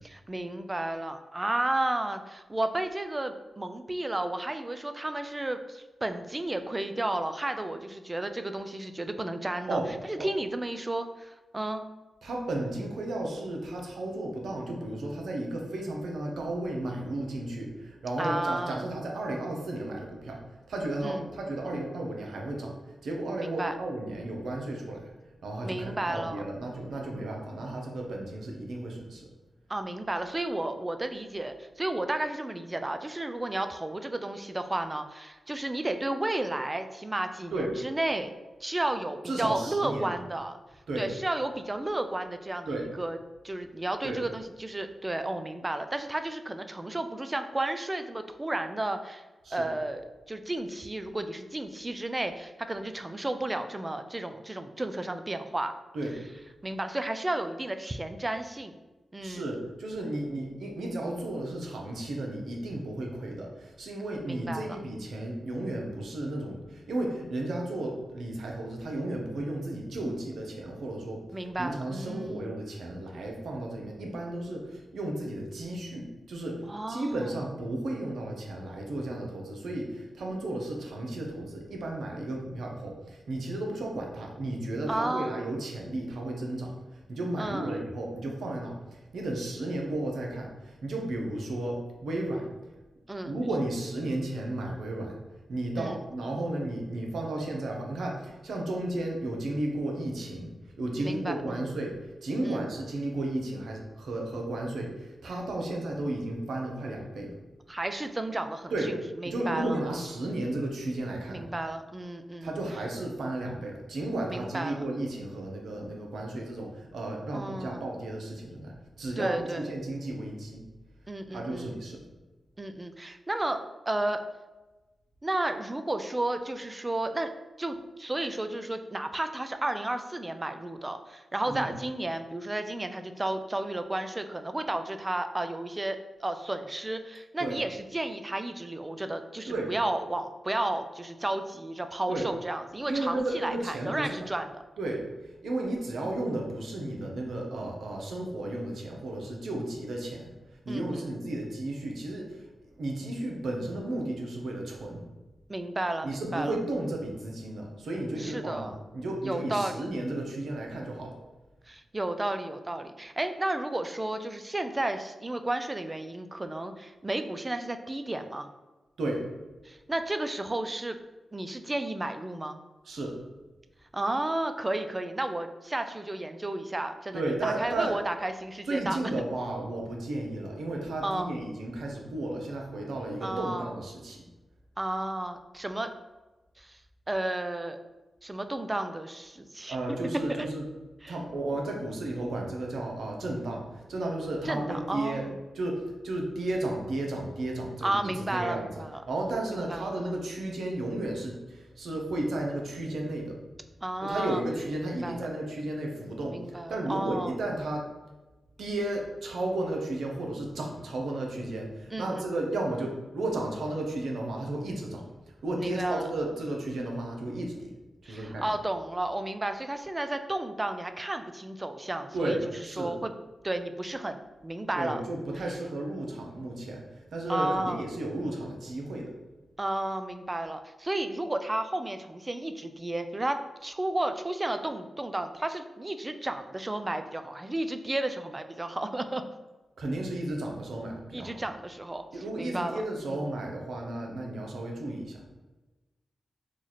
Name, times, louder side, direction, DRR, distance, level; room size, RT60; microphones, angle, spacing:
voice 1, 0.0-9.8 10.1-11.9 18.2-18.8 21.0-21.3 23.4-23.8 25.6-26.4 29.7-38.3 38.6-40.6 41.0-43.2 43.4-49.2 49.5-55.8 56.6-58.8 59.1-59.5 64.3-64.8 71.3-72.6 76.7-77.3 84.9-85.6 87.4-87.8 93.1-93.3 95.8-96.0 101.0-101.7 102.4-102.7 107.7-109.8 111.3-112.6 114.3-114.8 117.3-117.9 119.2-119.7 121.1-121.8 122.6-124.2 125.2-127.3 127.6-144.6 150.7-151.1 155.5-156.6 158.2-158.8 159.2-159.8 161.7-168.5 169.6-171.0 171.3-172.6 173.9-179.1 181.0-181.3 183.2-183.7 184.8-185.9 186.6-186.8 187.1-187.8 188.2-190.0 190.3-190.5 191.0-191.1 194.5-195.4 197.8-199.0 199.5-200.2 203.8-204.4 204.9-205.3 206.3-207.3 211.9-212.3 215.6-216.1 218.0-222.4 222.8-223.1 223.4-225.0 227.3-227.8 229.6-233.4 233.6-239.2 241.1-242.0 242.4-242.8 243.1-243.2, right 1 dB, 30° right, 8 dB, 0.4 m, -32 dB
voice 2, 12.2-20.4 20.7-22.7 23.0-25.1 25.4-29.3 37.5-37.7 39.3-40.2 40.9-41.1 42.7-42.9 44.0-44.2 49.4-49.7 55.9-56.2 59.2-88.7 89.1-92.5 93.2-95.2 95.5-100.5 100.8-107.3 108.7-109.0 109.2-111.6 112.4-120.6 121.3-122.0 131.5-131.7 137.4-137.6 139.5-139.7 142.1-142.3 142.9-144.2 144.8-145.1 145.4-150.3 150.6-152.5 152.8-155.1 156.0-161.1 169.0-169.2 172.9-173.2 177.1-178.0 178.6-184.2 189.7-190.6 191.1-195.2 195.5-198.7 199.1-203.4 204.0-206.4 206.7-207.9 208.6-215.0 215.4-217.7 218.1-218.5 222.1-222.9 224.7-229.1 239.8-241.4 242.1-245.2, right 1 dB, 80° right, 0 dB, 0.7 m, -33 dB
3.0 x 2.4 x 4.1 m, 1.1 s
cardioid pair, 45°, 0 cm